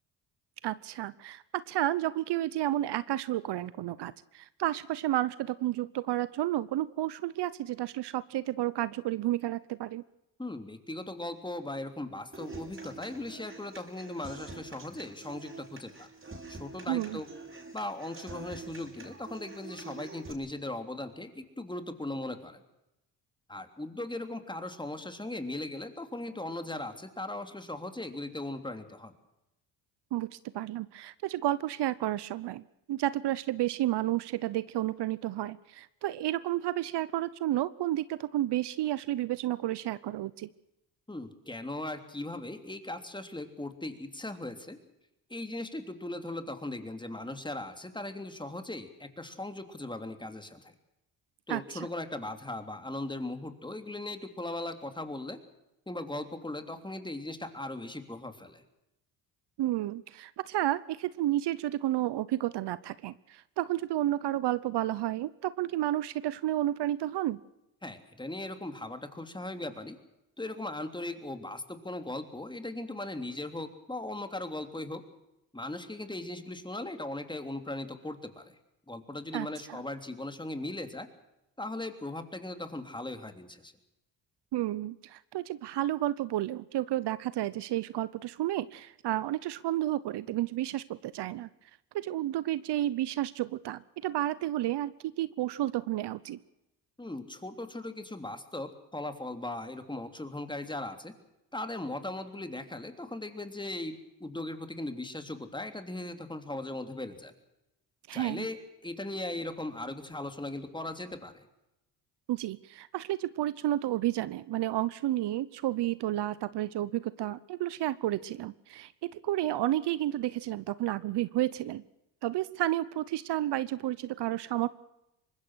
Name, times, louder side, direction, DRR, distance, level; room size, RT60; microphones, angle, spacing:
voice 1, 0.6-10.0 16.9-17.2 30.1-40.5 51.5-51.9 59.6-67.4 79.3-79.8 84.5-91.5 91.9-96.4 108.1-108.5 112.3-121.8 122.2-124.8, right 14 dB, 65° right, 17 dB, 0.9 m, -31 dB
voice 2, 10.4-16.1 16.5-17.3 17.7-22.6 23.5-29.1 41.1-44.8 45.3-50.7 51.5-55.4 55.9-58.6 67.8-70.0 70.4-75.0 75.5-78.6 78.9-81.1 81.6-83.7 97.0-101.1 101.5-107.3 108.1-108.6 108.8-111.4, left 2 dB, 10° left, 7 dB, 3.2 m, -38 dB
Human voice / Acoustic guitar, 12.3-20.3, right 3 dB, 30° right, 6.7 m, -46 dB
24.5 x 20.5 x 6.3 m, 0.88 s
cardioid pair, 80°, 43 cm